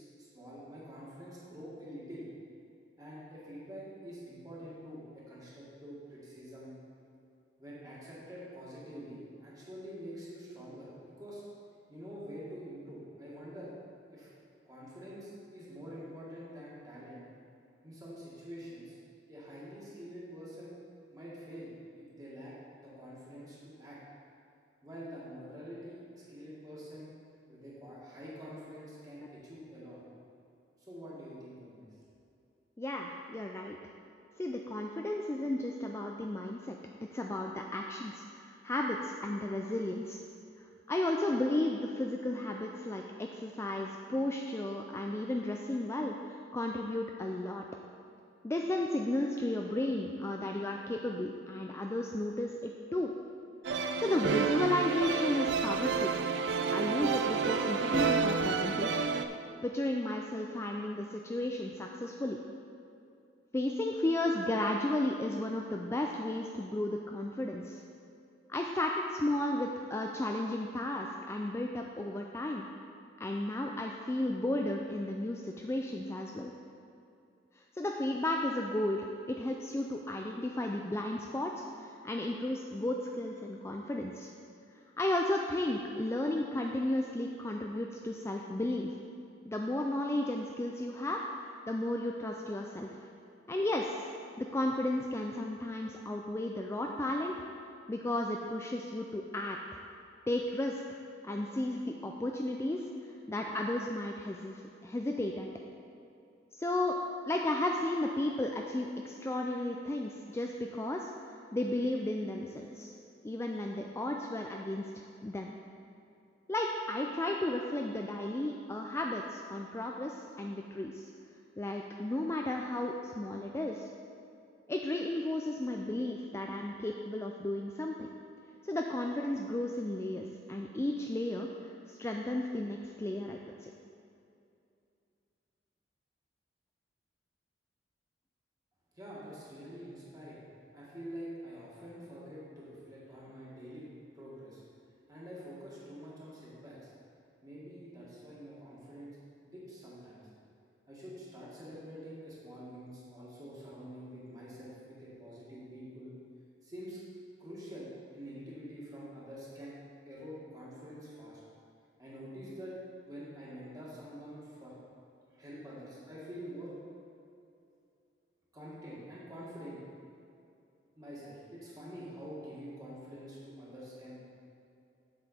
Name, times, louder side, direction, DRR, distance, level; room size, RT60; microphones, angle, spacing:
voice 1, 0.0-2.3 3.0-6.7 7.6-11.4 11.9-13.7 14.1-14.3 14.6-17.2 17.8-19.0 19.3-20.8 21.1-21.7 22.0-22.5 22.8-24.0 24.8-27.1 27.5-30.0 30.8-31.9 138.9-140.4 140.7-143.8 144.1-144.6 145.1-146.9 147.4-150.2 150.9-156.1 156.6-157.0 157.4-157.9 158.1-159.7 160.1-161.4 162.0-162.8 163.0-164.8 165.3-166.7 168.5-169.8 171.0-174.2, equal, 20° right, -7 dB, 1.9 m, -46 dB
voice 2, 32.8-33.8 34.4-36.8 37.1-40.2 40.6-47.6 48.4-53.1 54.0-56.1 56.7-59.0 59.4-62.4 63.5-67.8 68.5-72.7 73.2-76.5 77.6-84.3 85.0-88.9 89.5-91.2 91.7-92.9 93.5-94.1 94.4-97.4 97.9-99.6 100.3-102.8 103.3-105.5 106.5-107.0 107.3-111.1 111.5-112.9 113.2-114.9 115.2-115.6 116.5-121.1 121.6-123.9 124.7-128.1 128.6-133.7, left 1 dB, 15° left, 1 dB, 0.3 m, -34 dB
sound 1, 53.6-59.3, right 5 dB, 75° right, 0.4 m, -30 dB
7.6 x 7.1 x 4.2 m, 2.6 s
head